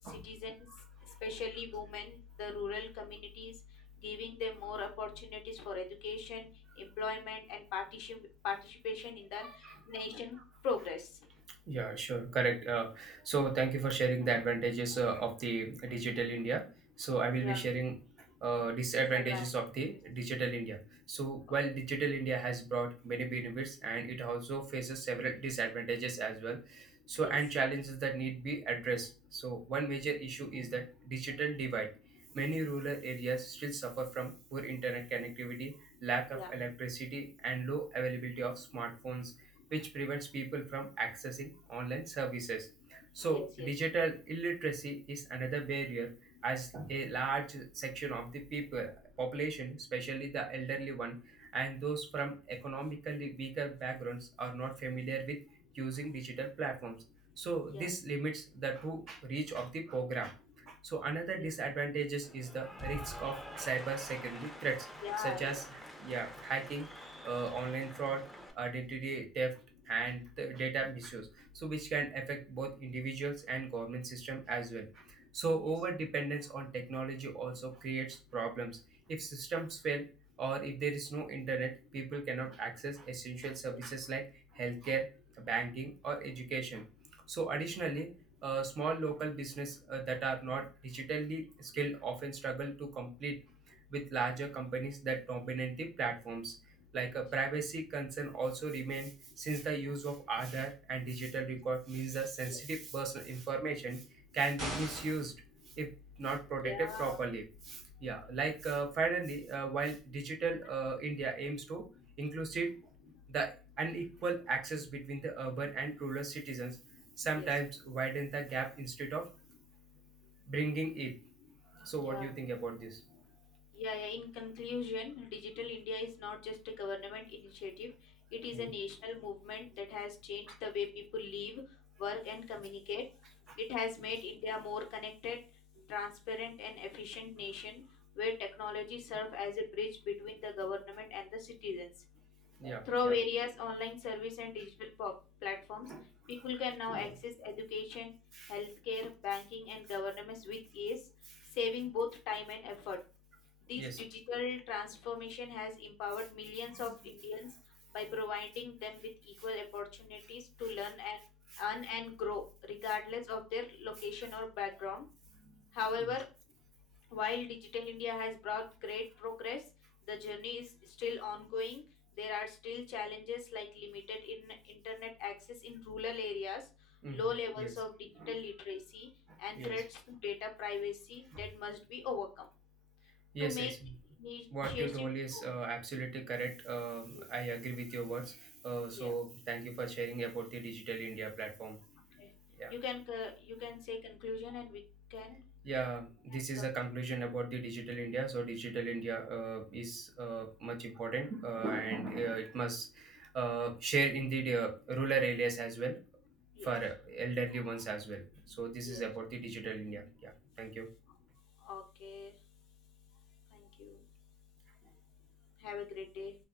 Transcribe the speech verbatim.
citizens, especially women, the rural communities, giving them more opportunities for education, employment, and particip- participation in the nation progress. Yeah, sure, correct. Uh, so thank you for sharing the advantages uh, of the digital India. So I will be Yeah, sharing uh, disadvantages of the disadvantages. digital India. So while Okay. digital India has brought many benefits, and it also faces several disadvantages as well. So and Yes. challenges that need be addressed. So one major issue is that digital divide. Many rural areas still suffer from poor internet connectivity, lack of Yeah. electricity, and low availability of smartphones, which prevents people from accessing online services. So, Yes. Yes. digital illiteracy is another barrier, as a large section of the people population, especially the elderly one and those from economically weaker backgrounds, are not familiar with using digital platforms. So, Yeah. this limits the true reach of the program. So, another Yes. disadvantages is the risk of cyber security threats, Yeah. such as yeah, hacking, uh, online fraud, identity theft, and the data misuse, so which can affect both individuals and government system as well. So Yes. over dependence on technology also creates problems. If systems fail or if there is no internet, people cannot access essential services like healthcare, banking, or education. So additionally, uh, small local business uh, that are not digitally skilled often struggle to compete with larger companies that dominate the platforms. Like a privacy concern also remain, since the use of Aadhaar and digital record means that sensitive Yes. personal information can be misused if not protected Yeah. properly. Yeah, like uh, finally, uh, while digital uh, India aims to inclusive the unequal access between the urban and rural citizens Yes. sometimes widen the gap instead of bringing it. So, what do you Yeah. think about this? Yeah, yeah. In conclusion, Digital India is not just a government initiative, it is a Mm. national movement that has changed the way people live, work, and communicate. It has made India more connected, transparent, and efficient nation where technology serves as a bridge between the government and the citizens. Yeah, Through yeah, various online service and digital pop- platforms, people can now access education, healthcare, banking, and governance with ease, saving both time and effort. This yes, digital transformation has empowered millions of Indians by providing them with equal opportunities to learn and earn and grow, regardless of their location or background. However, while Digital India has brought great progress, the journey is still ongoing. There are still challenges like limited in internet access in rural areas, low hmm, levels yes, of digital literacy, and yes, threats to data privacy that must be overcome. To yes, make yes. this What you initiative told is uh, absolutely correct. Um, I agree with your words. Uh, yeah, so, thank you for sharing about the Digital India platform. okay. Yeah. You can co- you can say conclusion and we can Yeah, this is a stop. conclusion about the digital India. So digital India uh, is uh, much important, uh, and uh, it must uh, share in the uh, rural areas as well, for uh, Yes, elderly ones as well. So this is yes. about the digital India. Yeah, thank you. Okay, thank you. Have a great day.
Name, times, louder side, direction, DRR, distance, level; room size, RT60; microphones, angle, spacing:
voice 1, 1.2-3.5 4.0-6.5 6.8-9.5 9.9-10.4 10.6-11.0 17.4-17.6 19.2-19.5 27.2-27.4 36.3-36.5 43.3-43.7 57.7-57.9 61.4-61.5 65.0-65.6 83.7-83.8 102.5-102.6 106.6-107.2 117.4-117.5 122.0-122.3 123.8-127.9 128.4-130.9 131.1-131.6 132.0-133.0 133.7-135.4 135.9-137.8 138.2-138.3 138.6-139.9 140.2-141.3 141.6-141.9 142.9-145.1 145.4-145.9 146.3-148.1 148.5-151.0 151.6-153.0 153.7-157.5 157.9-159.0 159.4-161.2 161.6-162.4 162.8-165.0 165.7-166.3 167.1-167.5 167.7-169.6 170.1-170.6 171.0-171.8 172.2-175.3 175.6-176.6 177.1-177.9 178.3-179.1 179.4-182.4 183.4-183.7 184.2-185.0 185.3-185.4 187.1-187.2 189.0-189.1 192.2-192.3 192.7-193.3 193.6-194.8 195.1-195.4 196.6-196.7 206.6-206.7 208.9-209.0 211.7-212.3 213.8-213.9 215.6-216.3, left 5 dB, 80° left, 4 dB, 0.4 m, -39 dB
voice 2, 9.4-10.0 11.7-16.7 17.0-18.0 18.4-20.8 21.1-31.9 32.3-35.7 36.0-39.3 39.7-46.1 46.4-55.4 55.7-57.0 57.4-60.3 60.7-64.9 65.2-65.6 66.0-68.2 68.5-69.5 69.9-78.8 79.1-80.1 80.4-84.2 84.5-85.1 85.4-86.8 87.3-88.1 88.4-93.4 93.7-96.5 96.9-99.1 99.4-104.0 104.3-105.3 105.8-105.9 106.2-111.9 112.2-112.7 113.3-116.8 117.2-119.3 120.5-121.1 121.7-123.0 128.5-128.7 133.5-133.6 142.6-143.1 145.9-146.0 146.9-147.0 148.3-148.5 153.8-154.0 177.0-177.2 177.6-177.7 178.2-178.3 179.3-179.8 181.3-181.4 183.3-183.8 184.5-191.8 192.6-192.7 195.6-206.0 206.6-210.3 210.6-210.9, right 4 dB, 50° right, 4 dB, 0.6 m, -36 dB
Cheering / Applause, 62.2-68.5, equal, ahead, 0.5 m, -48 dB
sound 1, 104.6-105.3, right 1 dB, 85° right, 1.4 m, -39 dB
2.6 x 2.1 x 2.3 m, 0.32 s
cardioid pair, 105°, 0 cm